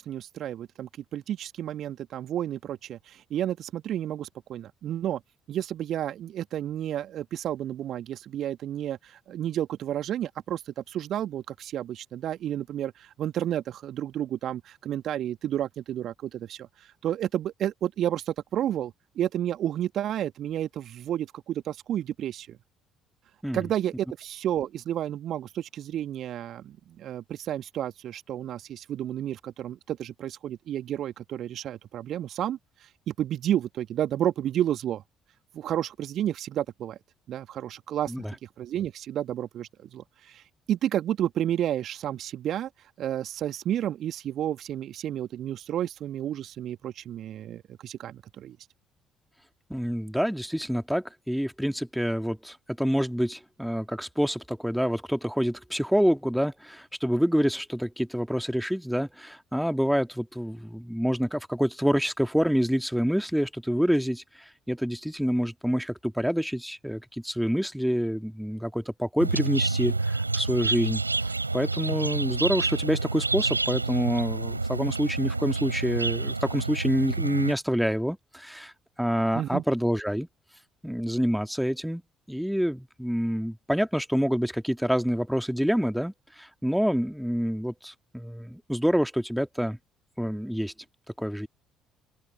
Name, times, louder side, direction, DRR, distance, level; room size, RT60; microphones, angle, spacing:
voice 1, 0.0-5.2 5.5-22.6 23.5-32.6 33.1-35.0 35.5-37.0 37.3-38.1 38.6-40.4 40.7-42.7 43.0-48.6 79.4-79.6, right 11 dB, 55° right, 1.7 m, -31 dB
voice 2, 49.7-78.7 79.0-80.3 80.8-82.0 82.3-89.8 90.2-90.7 91.2-91.5, equal, ahead, 2.4 m, -27 dB
sound 1, 69.2-77.5, right 3 dB, 90° right, 4.8 m, -28 dB
open air
figure-of-eight pair, 50°, 0 cm